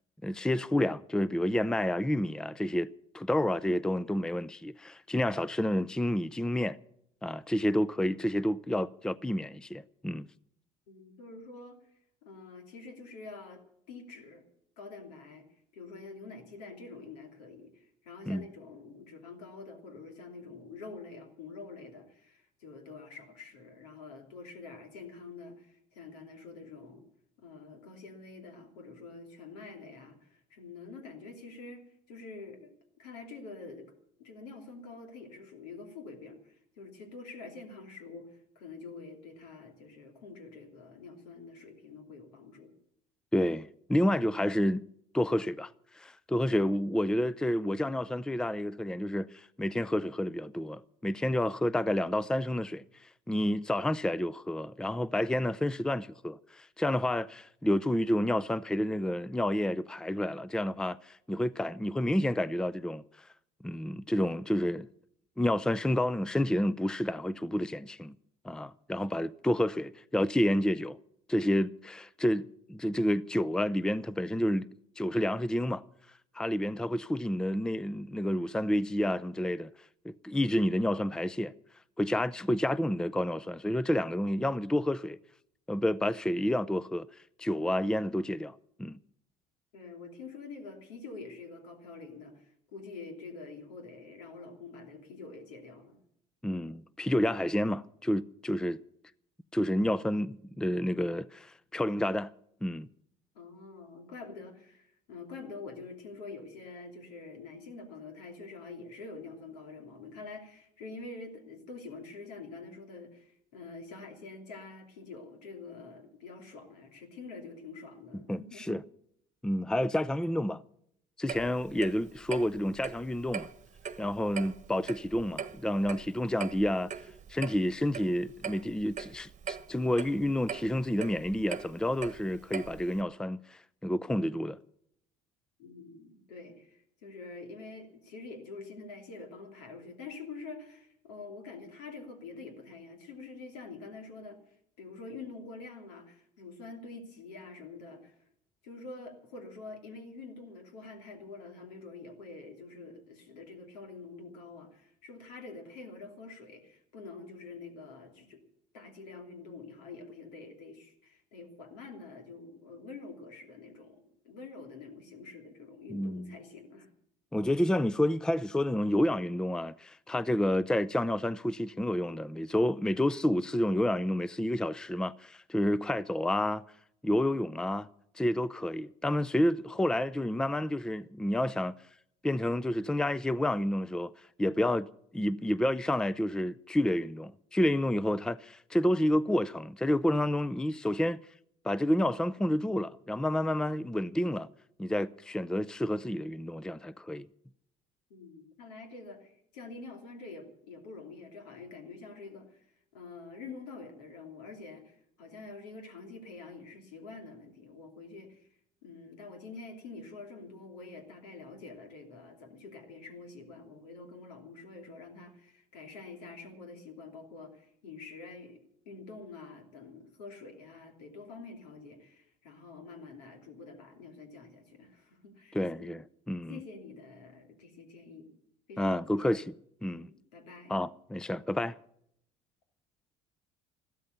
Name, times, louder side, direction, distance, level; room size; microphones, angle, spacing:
voice 1, 0.2-2.9 3.1-6.8 7.2-10.3 18.3-18.4 43.3-44.8 45.1-52.8 53.3-63.3 63.6-64.9 65.4-68.1 68.4-71.0 71.3-74.7 75.0-75.8 76.3-79.7 80.0-81.5 82.0-85.2 85.7-87.1 87.4-89.0 96.4-98.8 99.5-102.3 102.6-102.9 118.3-118.8 119.4-120.6 121.2-123.5 124.0-126.9 127.3-134.6 165.9-166.3 167.3-176.6 177.0-177.9 178.2-181.7 182.2-184.1 184.4-184.9 185.1-191.2 191.6-194.5 194.8-197.3 225.5-226.6 228.8-229.4 229.8-230.1 230.7-231.8, left 1 dB, 5° left, 0.5 m, -29 dB
voice 2, 10.9-11.8 12.2-14.4 14.8-15.4 15.7-27.0 27.4-32.7 33.0-33.8 34.2-42.7 89.7-96.0 103.3-118.8 135.6-144.4 144.8-148.1 148.6-158.4 158.7-166.9 198.1-202.7 202.9-208.5 208.8-218.6 218.8-225.9 226.5-228.3 228.7-229.3 230.1-230.8, left 4 dB, 80° left, 3.0 m, -46 dB
Clock, 121.3-133.0, right 7 dB, 35° right, 1.2 m, -41 dB
14.5 x 13.0 x 6.8 m
hypercardioid pair, 70°, 20 cm